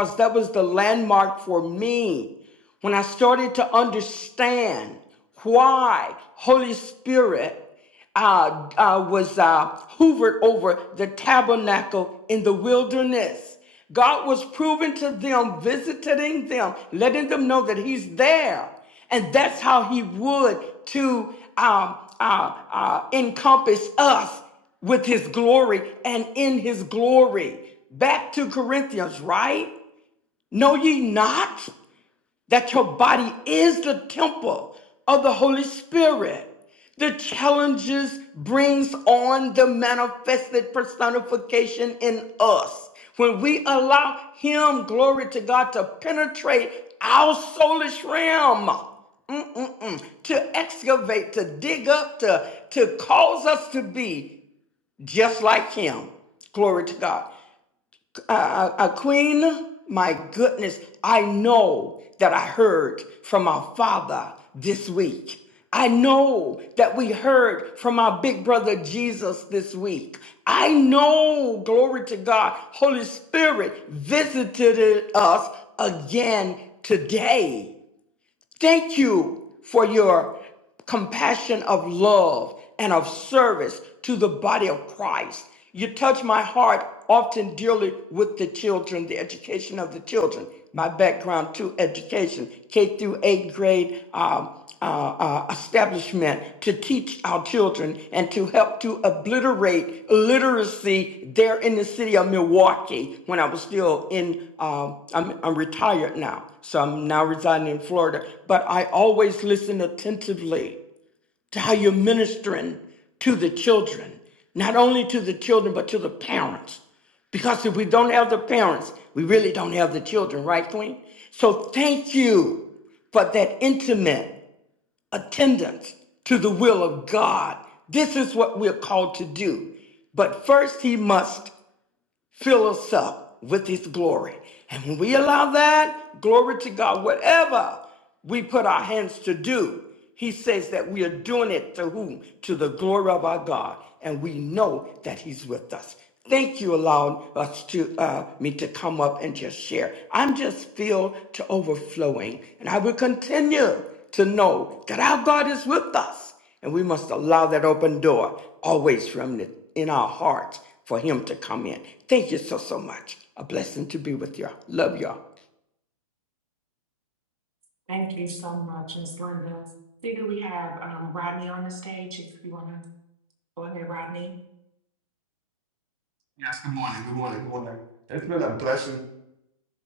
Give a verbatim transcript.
that was the landmark for me. When I started to understand why Holy Spirit uh, uh, was uh, hovered over the tabernacle in the wilderness. God was proving to them, visiting them, letting them know that he's there. And that's how he would to um, uh, uh, encompass us with his glory and in his glory. Back to Corinthians, right? Know ye not that your body is the temple of the Holy Spirit? The challenges brings on the manifested personification in us. When we allow him, glory to God, to penetrate our soulish realm, mm-mm-mm, to excavate, to dig up, to, to cause us to be just like him. Glory to God. Uh, a queen, my goodness, I know that I heard from our Father this week. I know that we heard from our big brother Jesus this week. I know, glory to God, Holy Spirit visited us again today. Thank you for your compassion of love and of service to the body of Christ. You touch my heart often dearly with the children, the education of the children. My background to education, K through eighth grade um, uh, uh, establishment to teach our children and to help to obliterate illiteracy there in the city of Milwaukee when I was still in, um, I'm, I'm retired now, so I'm now residing in Florida. But I always listen attentively to how you're ministering to the children, not only to the children, but to the parents. Because if we don't have the parents, we really don't have the children, right, Queen? So thank you for that intimate attendance to the will of God. This is what we're called to do. But first, he must fill us up with his glory. And when we allow that, glory to God, whatever we put our hands to do, he says that we are doing it to whom? To the glory of our God. And we know that he's with us. Thank you, allowing us to uh, me to come up and just share. I'm just filled to overflowing, and I will continue to know that our God is with us, and we must allow that open door always from the, in our hearts for him to come in. Thank you so, so much. A blessing to be with you. Love y'all. Thank you so much, Miz Linda. See, do we have um, Rodney on the stage? If you want to go ahead, Rodney. Yes, good morning, good morning, good morning. It's been a blessing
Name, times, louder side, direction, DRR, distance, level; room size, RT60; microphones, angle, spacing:
voice 1, 0.0-2.3 2.8-5.0 5.4-7.5 8.1-9.7 10.0-13.4 13.9-18.7 19.1-20.6 20.9-21.3 21.6-21.9 22.2-24.4 24.8-27.6 27.9-29.7 30.5-31.7 32.5-34.7 35.1-36.4 37.0-48.8 49.3-54.3 55.0-56.1 56.5-57.2 58.3-59.6 59.9-60.8 61.0-61.9 62.2-63.0 63.2-65.4 65.7-75.5 75.8-76.5 76.8-77.7 78.6-79.4 79.7-80.3 80.9-82.5 82.8-85.4 85.7-90.5 90.7-94.5 94.8-110.7 111.5-112.8 113.2-114.2 114.6-116.8 117.3-118.9 119.2-122.6 123.1-124.2 125.1-125.9 126.3-127.6 127.9-129.7 130.1-131.4 132.4-133.1 133.4-134.4 134.7-135.9 136.2-137.8 138.2-139.7 140.2-142.2 142.4-143.7 144.0-145.8 146.3-153.8 154.1-156.3 156.6-158.3 158.6-159.5 159.8-160.5 160.9-161.8 162.1-163.0 163.4-165.2, left 4 dB, 5° left, 8 dB, 0.3 m, -21 dB
voice 2, 167.9-169.7 170.0-172.8 173.6-174.3, right 2 dB, 80° right, 1 dB, 2.9 m, -32 dB
voice 3, 176.4-177.8 178.1-179.0, right 3 dB, 30° right, 4 dB, 1.4 m, -29 dB
14.5 x 7.0 x 2.2 m, 0.80 s
figure-of-eight pair, 120°, 19 cm